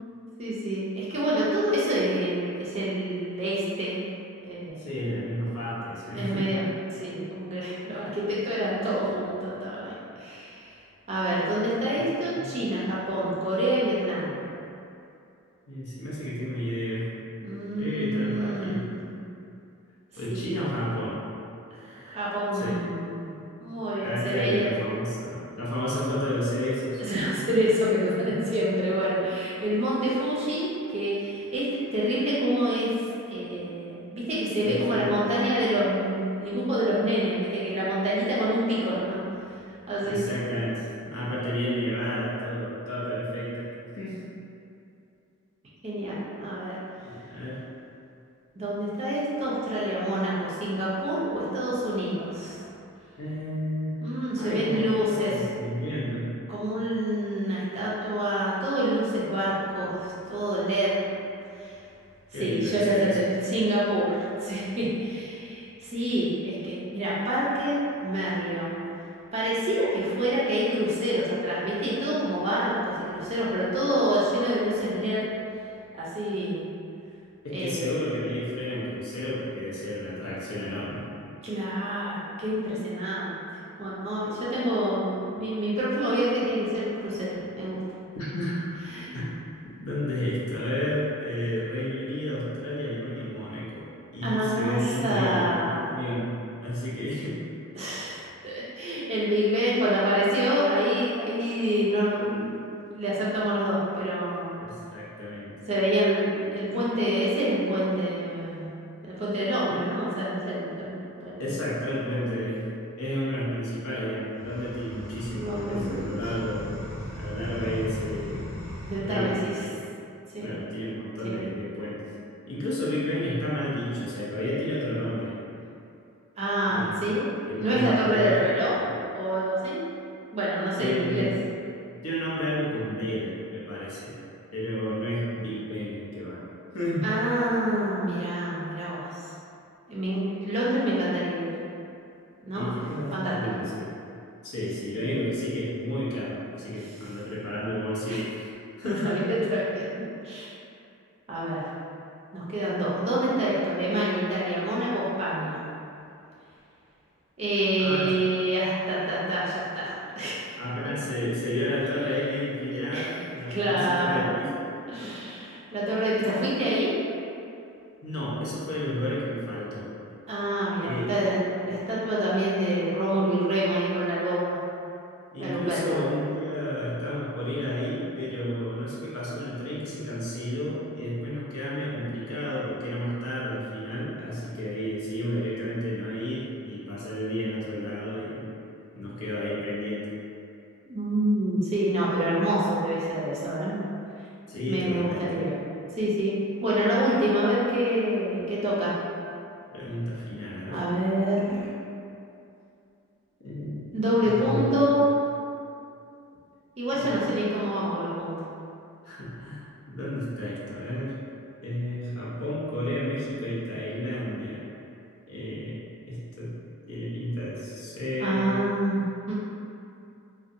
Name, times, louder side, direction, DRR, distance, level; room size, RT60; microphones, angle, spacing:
voice 1, 0.4-4.0 4.5-4.9 6.1-6.7 7.0-10.7 11.1-14.4 17.4-19.1 20.3-20.4 21.8-24.7 27.0-39.2 39.9-40.3 45.8-46.8 48.5-52.6 54.0-55.3 56.5-61.1 61.6-61.8 62.4-68.8 69.3-75.3 75.9-76.6 77.5-77.9 81.4-83.4 83.8-87.8 88.9-89.1 94.2-95.9 97.8-102.5 102.9-104.6 105.7-108.7 109.0-111.5 115.4-116.1 118.9-119.5 120.3-120.6 121.2-121.4 126.4-127.2 127.6-128.8 129.1-129.8 130.3-131.2 137.0-139.2 139.9-141.5 142.4-142.7 143.1-143.3 144.9-145.1 148.1-148.2 149.0-149.8 150.2-150.5 151.3-151.6 152.3-155.6 157.4-160.6 162.7-164.3 164.9-167.0 170.3-174.6 175.4-176.0 190.8-193.8 194.7-195.5 196.0-196.3 196.6-198.9 200.7-201.7 203.9-205.0 206.8-208.4 218.2-219.3, equal, 30° right, -7 dB, 0.4 m, -27 dB
voice 2, 4.8-6.5 12.0-12.1 12.3-12.6 15.7-17.1 17.8-18.9 20.2-21.2 22.5-22.8 24.0-27.0 34.6-35.1 40.0-44.2 46.4-46.5 47.1-47.6 53.2-53.9 54.4-56.3 62.3-63.2 77.4-81.3 88.1-88.8 89.1-89.3 89.6-93.8 94.1-97.4 104.6-105.5 109.7-109.8 111.4-112.7 113.0-116.9 117.1-118.5 119.0-119.8 120.4-122.0 122.5-125.4 126.7-127.0 127.5-128.9 130.8-131.4 132.0-134.2 134.5-136.4 136.7-137.1 142.5-143.9 144.4-148.5 148.8-149.2 157.8-158.2 160.6-164.7 165.0-165.2 168.0-169.9 170.8-171.1 175.3-188.5 189.0-190.1 194.5-195.3 199.7-200.8 203.4-204.0 204.2-204.9 207.0-207.2 209.0-211.2 211.6-214.6 215.3-215.8 216.1-216.5 216.9-218.6, left 1 dB, 80° left, -7 dB, 0.7 m, -31 dB
sound 1, 114.4-119.1, equal, 15° left, 0.6 m, -37 dB
2.6 x 2.1 x 2.5 m, 2.6 s
head